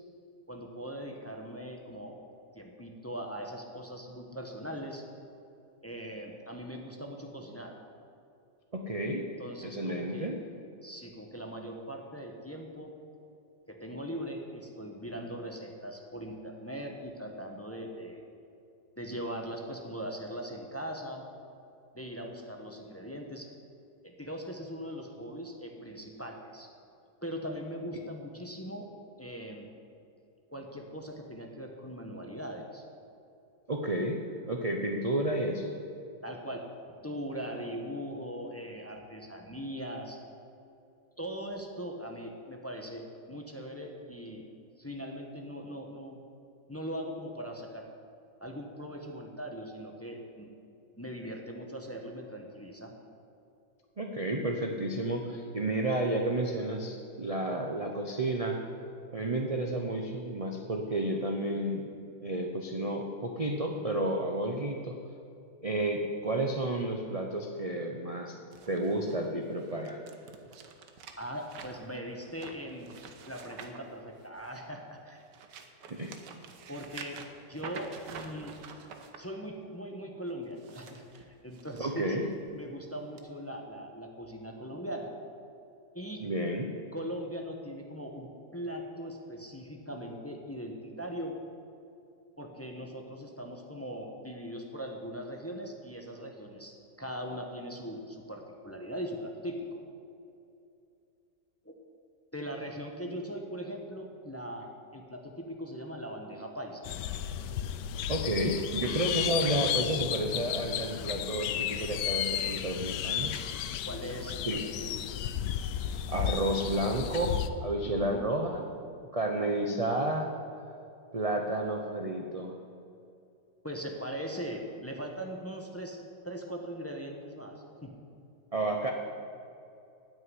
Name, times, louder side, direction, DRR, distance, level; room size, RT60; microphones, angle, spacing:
voice 1, 0.5-2.2 2.5-5.0 5.8-7.8 9.1-10.3 10.8-12.9 13.7-18.2 19.0-21.2 21.9-23.5 24.0-26.7 27.2-28.9 29.2-29.7 30.5-32.8 36.2-36.6 37.0-40.2 41.2-44.5 44.8-46.2 46.7-47.8 48.4-50.5 51.0-52.9 71.2-72.9 73.2-75.2 76.7-77.2 77.5-78.6 79.2-82.1 82.5-85.1 85.9-86.2 86.9-91.4 92.4-99.8 101.6-101.8 102.3-106.9 113.8-114.6 115.1-115.2 117.9-118.3 123.6-127.6 127.8-127.9, equal, 10° left, 2 dB, 0.9 m, -40 dB
voice 2, 8.7-9.2 9.6-10.4 33.7-34.2 34.5-35.8 54.0-58.6 59.1-61.9 62.2-65.0 65.6-68.4 68.7-70.0 75.9-76.2 81.8-82.2 86.2-86.7 108.1-113.3 114.5-114.6 116.1-118.7 119.1-120.6 121.1-122.5 128.5-128.9, right 1 dB, 40° right, 2 dB, 0.5 m, -31 dB
sound 1, 68.5-74.6 75.1-79.2 80.4-81.8 82.3-82.5 83.2-83.3, right 5 dB, 75° right, 1.6 m, -48 dB
sound 2, 106.8-117.5, left 10 dB, 75° left, 1.2 m, -33 dB
9.3 x 8.8 x 9.5 m, 2.6 s
omnidirectional pair, 2.0 m